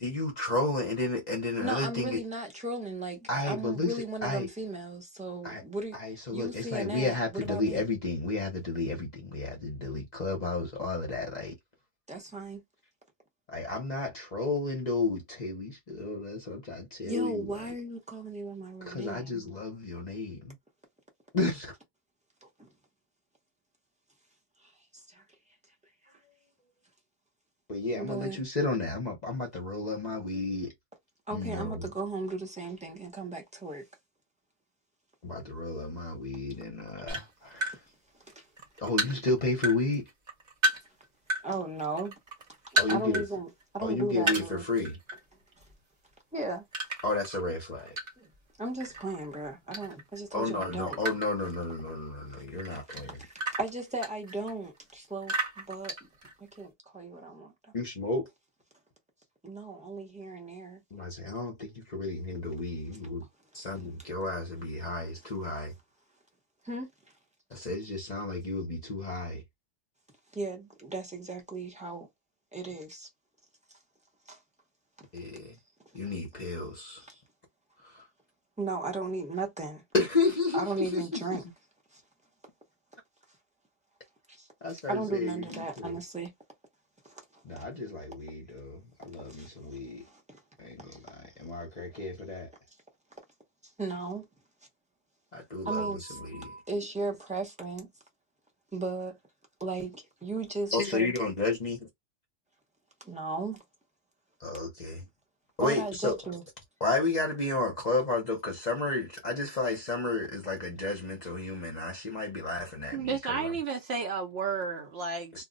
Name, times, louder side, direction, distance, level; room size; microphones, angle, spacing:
voice 1, 0.0-2.2 3.3-4.5 5.4-5.6 5.9-11.5 13.5-17.5 18.8-20.5 21.3-21.7 27.7-30.7 31.3-31.8 35.2-37.7 38.8-40.1 42.8-43.2 43.8-45.0 47.0-48.0 50.3-53.2 57.7-58.3 60.9-63.3 63.5-65.7 67.5-69.4 75.1-75.6 75.9-77.0 77.8-78.0 79.9-81.4 84.6-86.0 87.4-90.0 90.6-92.5 95.3-95.9 96.2-96.5 100.7-101.9 104.4-105.0 105.6-106.2 106.8-113.5 115.3-115.4, left 3 dB, 40° left, 0.7 m, -32 dB
voice 2, 1.6-7.8 12.1-12.6 17.0-19.4 22.4-22.7 24.6-25.2 26.1-26.2 27.9-28.4 31.3-33.8 38.3-38.5 41.4-42.2 42.7-43.5 43.7-44.6 46.3-46.6 48.2-48.3 48.6-51.0 53.2-56.1 56.4-57.5 59.4-60.8 66.6-66.9 70.3-72.1 72.5-73.1 74.3-74.4 77.0-77.2 78.6-79.8 80.5-81.4 81.9-82.0 84.3-84.5 84.9-86.3 87.0-87.6 89.3-90.4 90.9-91.0 93.8-94.3 95.6-97.9 98.7-99.2 99.6-101.1 103.0-103.6 105.6-106.4, right 3 dB, 10° right, 0.6 m, -36 dB
sound 1, 37.1-37.8 38.3-39.8 40.1-41.5 41.8-43.3 43.6-43.7 44.2-45.2 45.5-45.7 46.7-48.4 48.8-50.2 50.5-52.1 52.6-54.7 55.2-56.6, right 1 dB, 40° right, 0.9 m, -32 dB
voice 3, 112.9-115.4, right 5 dB, 65° right, 0.7 m, -32 dB
2.3 x 2.0 x 3.7 m
omnidirectional pair, 1.3 m